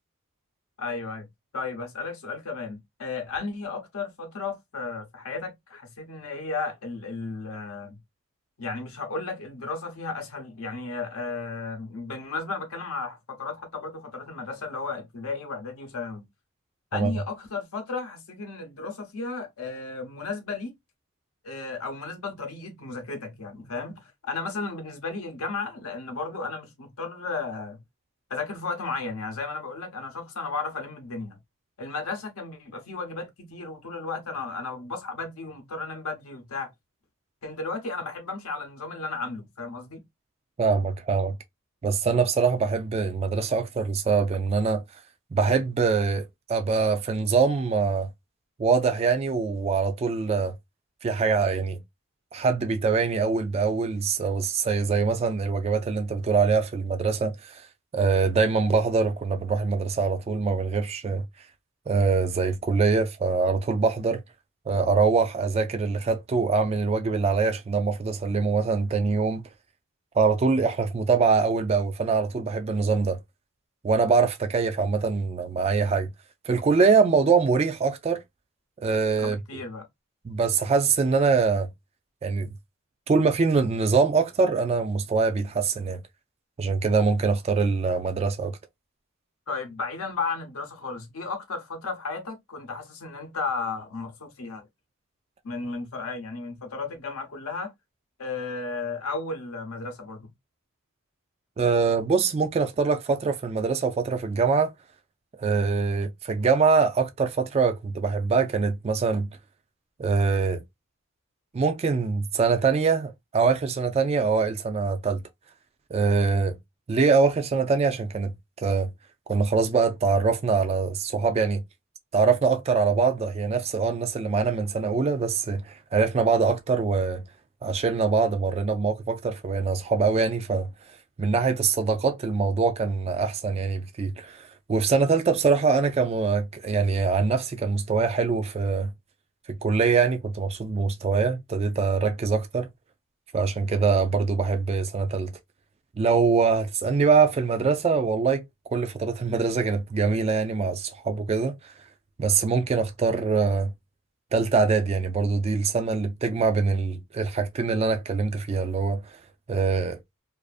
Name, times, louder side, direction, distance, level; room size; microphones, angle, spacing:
voice 1, 0.8-1.3 1.5-8.0 8.6-16.3 16.9-20.7 21.4-27.8 28.3-31.4 31.8-36.7 37.4-40.0 79.2-79.9 89.5-94.7 95.4-97.7 98.2-100.3, left 4 dB, 80° left, 0.7 m, -34 dB
voice 2, 40.6-41.4 41.8-44.8 45.3-48.1 48.6-50.5 51.0-51.8 52.3-57.6 57.9-61.2 61.9-64.2 64.7-69.4 70.2-73.2 73.8-76.1 76.4-78.2 78.8-79.4 80.3-81.7 82.2-82.5 83.1-86.0 86.6-88.6 101.6-104.7 105.4-109.3 110.0-110.6 111.5-115.2 115.9-116.6 116.9-118.3 118.6-118.9 119.3-121.6 122.1-127.2 127.6-130.7 131.2-138.9 139.6-142.7 143.3-145.3 146.0-148.4 148.7-151.7 152.2-153.7 154.3-159.0 159.5-160.0, right 4 dB, 30° right, 0.3 m, -23 dB
2.5 x 2.4 x 2.3 m
head